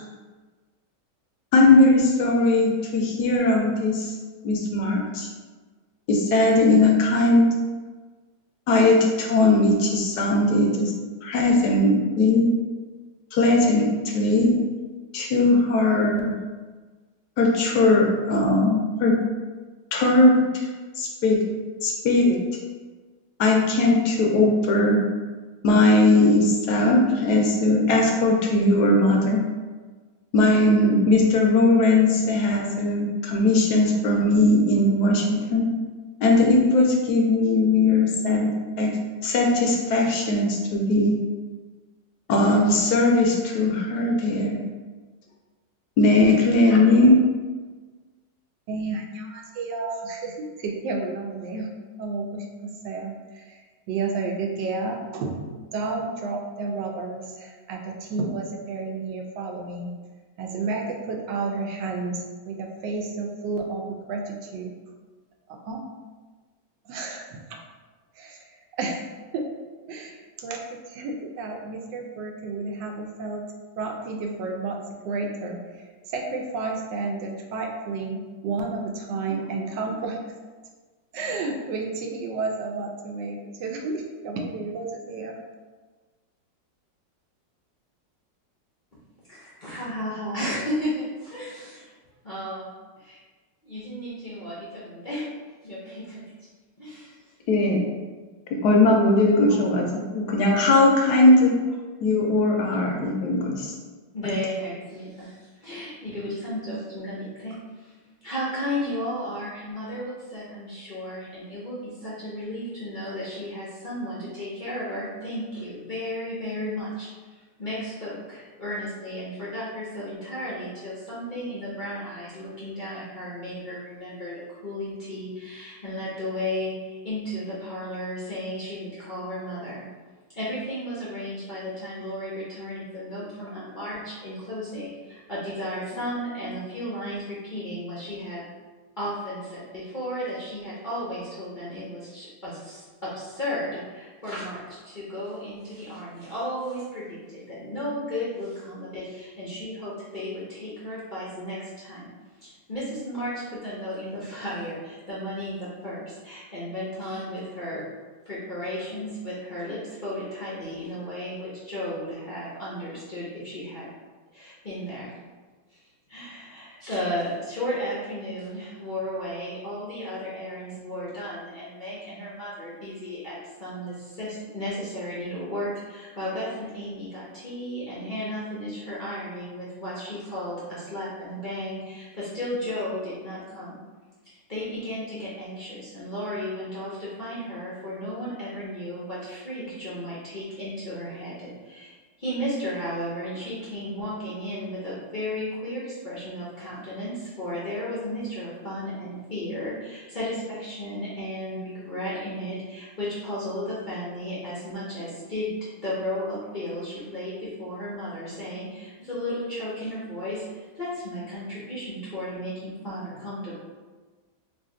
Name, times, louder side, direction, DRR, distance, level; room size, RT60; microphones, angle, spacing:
voice 1, 1.5-4.1 4.4-5.3 6.1-7.5 8.7-10.9 11.2-12.5 13.3-14.5 15.1-16.3 17.4-19.2 19.9-20.7 21.0-21.4 21.8-22.4 23.4-25.0 25.6-29.4 30.3-35.7 36.2-39.0 39.2-41.1 42.3-44.6 46.0-47.2 97.5-97.8 98.6-101.6 102.0-103.7, left 2 dB, 70° left, 0 dB, 1.1 m, -19 dB
voice 2, 48.7-51.7 52.0-53.6 53.9-55.4 55.7-59.9 60.4-64.7 65.5-65.8 66.9-67.6 68.2-69.0 69.3-69.5 69.9-73.4 73.8-74.8 75.0-78.2 78.4-80.2 81.1-85.4, right 3 dB, 80° right, 1 dB, 1.2 m, -31 dB
voice 3, 89.3-91.9 92.2-93.2 93.6-95.3 95.6-96.2 96.8-97.1 99.5-99.6 104.1-107.9 108.2-129.8 130.3-138.4 139.0-152.1 152.4-157.8 158.2-163.9 164.3-165.1 166.1-183.8 184.2-191.9 192.2-213.5, left 1 dB, 45° left, -9 dB, 0.6 m, -34 dB
3.2 x 2.5 x 3.7 m, 1.3 s
omnidirectional pair, 1.9 m